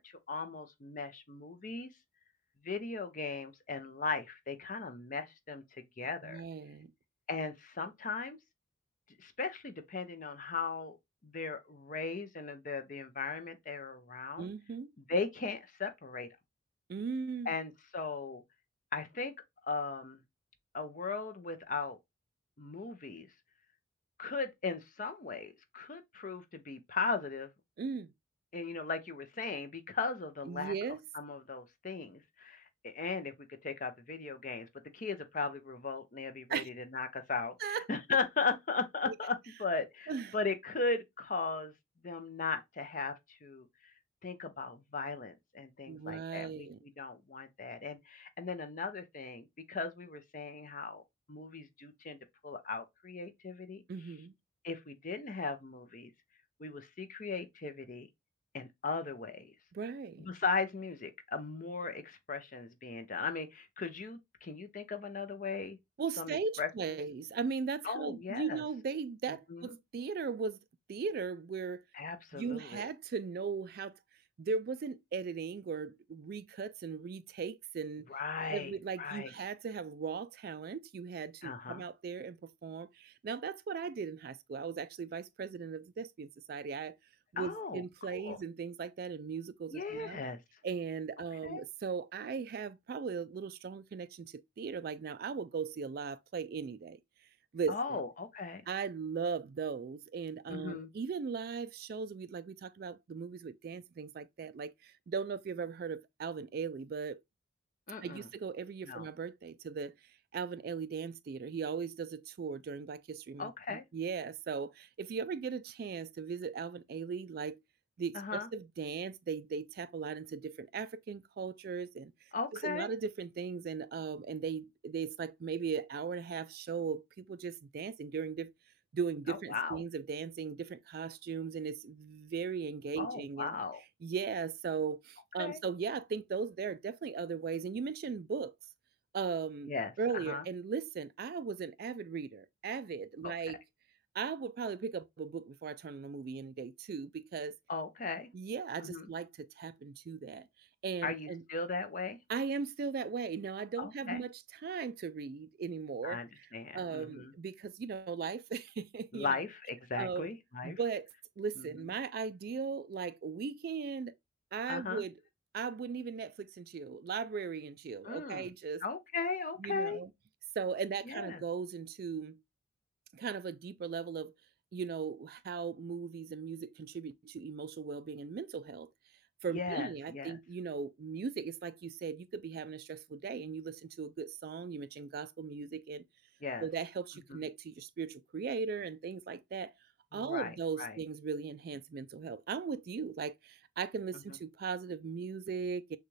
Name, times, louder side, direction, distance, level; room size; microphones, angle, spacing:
voice 1, 0.0-1.9 2.6-6.4 7.3-8.4 9.2-11.0 11.2-14.5 15.0-16.3 17.5-18.4 18.9-19.3 19.7-20.2 20.7-22.0 22.6-23.3 24.2-27.5 28.5-30.7 31.1-33.3 33.6-34.7 34.9-41.7 42.0-43.7 44.2-51.0 51.3-52.2 52.4-53.8 54.6-56.1 56.6-58.1 58.5-59.5 60.2-65.8 66.2-66.7 67.8-68.6 69.5-69.8 71.9-72.9 78.1-78.7 79.0-79.3 81.4-81.8 87.4-87.8 88.1-88.4 89.7-90.4 91.4-91.6 97.7-98.6 100.5-100.9 107.9-108.3 108.8-109.1 113.4-113.8 118.1-118.5 122.3-122.9 129.3-129.8 133.0-133.8 135.4-135.6 139.7-139.9 140.2-140.4 143.2-143.3 147.7-148.3 148.8-149.1 151.0-152.2 153.8-154.2 156.0-157.3 159.1-160.8 161.6-161.7 164.7-165.0 168.0-168.5 168.8-170.0 171.1-171.4 179.5-180.3 186.4-186.7 187.3-187.4 190.1-191.0, left 4 dB, 40° left, 0.6 m, -37 dB
voice 2, 6.2-6.9 14.4-14.9 16.9-17.5 27.8-28.1 30.5-31.0 36.5-36.7 37.6-37.8 39.1-39.2 40.1-40.3 45.9-46.8 53.9-54.3 59.7-60.3 66.0-70.6 70.9-71.8 72.3-73.9 74.4-78.1 78.5-87.0 87.3-90.2 90.6-97.0 97.5-98.0 98.7-107.2 108.0-109.9 110.3-117.6 118.0-122.1 122.5-128.5 128.9-133.5 134.0-138.5 139.1-139.7 140.0-143.6 144.1-147.5 148.3-150.5 150.8-151.4 152.3-156.5 156.7-159.4 160.0-160.3 160.6-161.1 161.4-164.1 164.5-165.1 165.5-168.8 169.6-170.1 170.6-172.4 173.1-174.3 174.7-178.9 179.4-186.0 186.6-189.7 190.1-196.0, right 5 dB, 50° right, 0.3 m, -38 dB
6.5 x 2.3 x 3.1 m
head